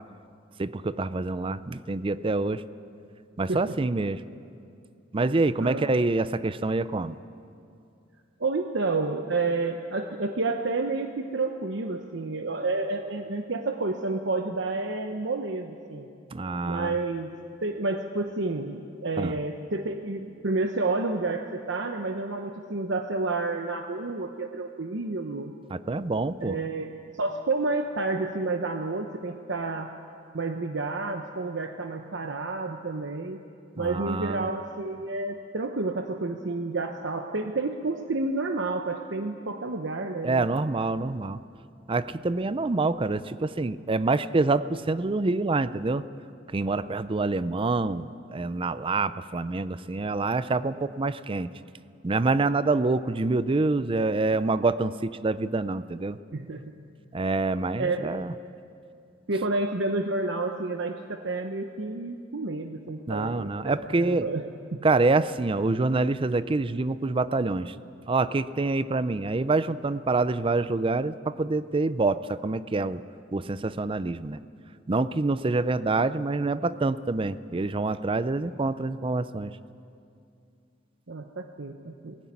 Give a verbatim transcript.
sei porque eu tava fazendo lá, não entendi até hoje. Mas só assim mesmo. Mas e aí, como é que é essa questão aí é como? Ou então, é, aqui é até meio que tranquilo, assim, é, é, é que essa coisa, você não pode dar é moleza, assim. Ah. Mas, mas, tipo assim, é, ah. você tem que, primeiro você olha o lugar que você tá, né, mas normalmente, assim, usar celular na rua, que é tranquilo. Ah, então é bom, pô. É, só se for mais tarde, assim, mais à noite, você tem que ficar mais ligado, se for um lugar que tá mais parado também. Mas, ah. no geral, assim, é tranquilo com essa coisa, assim, de assalto. Tem, tem tipo, uns crimes normais, acho que tem em qualquer lugar, né? É, normal, normal. Aqui também é normal, cara. Tipo assim, é mais pesado pro centro do Rio lá, entendeu? Quem mora perto do Alemão, é, na Lapa, Flamengo, assim, é lá achava um pouco mais quente. Não é, mas não é nada louco de, meu Deus, é, é uma Gotham City da vida, não, entendeu? É, mas... É. é... Porque quando a gente vê no jornal, assim, a gente fica até meio que com medo. Assim, não, não. É porque, cara, é assim, ó. Os jornalistas aqui, eles ligam pros batalhões. Ó, o que que tem aí pra mim? Aí vai juntando paradas de vários lugares pra poder ter ibope, sabe como é que é o, o sensacionalismo, né? Não que não seja verdade, mas não é pra tanto também. Eles vão atrás, eles encontram as informações. Ah, tá aqui, tá aqui.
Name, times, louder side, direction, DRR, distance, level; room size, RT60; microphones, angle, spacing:
voice 1, 0.6-2.6 3.4-4.2 5.1-7.1 16.3-16.9 19.2-19.3 25.7-26.6 33.8-34.4 40.2-41.4 41.9-46.0 46.5-51.5 52.0-56.2 57.1-58.3 63.1-64.3 64.8-67.7 68.1-73.0 73.3-74.4 74.9-79.5, right 3 dB, 25° right, 15 dB, 0.5 m, -26 dB
voice 2, 8.4-16.1 16.7-17.3 17.6-25.5 26.4-29.9 30.3-33.4 33.8-40.6 56.3-56.7 57.8-58.2 59.3-64.8 81.1-82.2, right 3 dB, 65° right, 5 dB, 0.9 m, -30 dB
18.0 x 16.0 x 9.6 m, 2.5 s
head